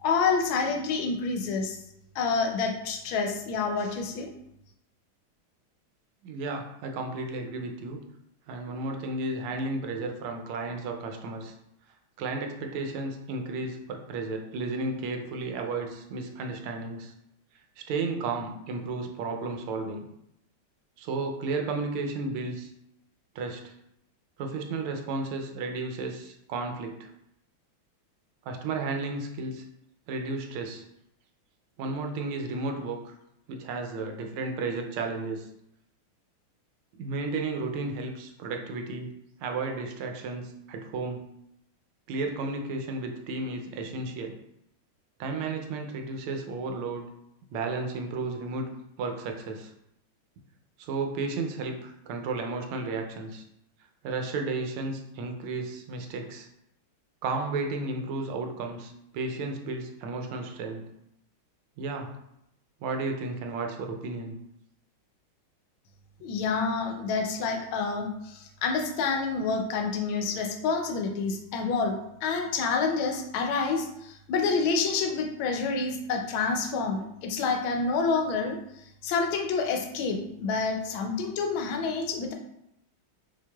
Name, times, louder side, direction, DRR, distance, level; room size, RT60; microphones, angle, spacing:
voice 1, 0.0-1.8 2.1-4.3 66.2-78.6 79.0-82.3, left 4 dB, 75° left, 3 dB, 1.4 m, -28 dB
voice 2, 6.2-8.0 8.5-11.5 12.2-17.1 17.8-20.1 21.0-22.7 23.3-23.7 24.4-27.1 28.4-29.6 30.1-30.9 31.8-33.1 33.5-35.5 37.0-39.1 39.4-41.3 42.1-44.3 45.2-47.1 47.5-48.7 49.0-49.7 50.8-53.4 54.0-56.5 57.2-60.8 61.8-62.1 62.8-64.3, right 3 dB, 85° right, 4 dB, 1.5 m, -33 dB
5.7 x 2.5 x 2.3 m, 0.80 s
omnidirectional pair, 2.3 m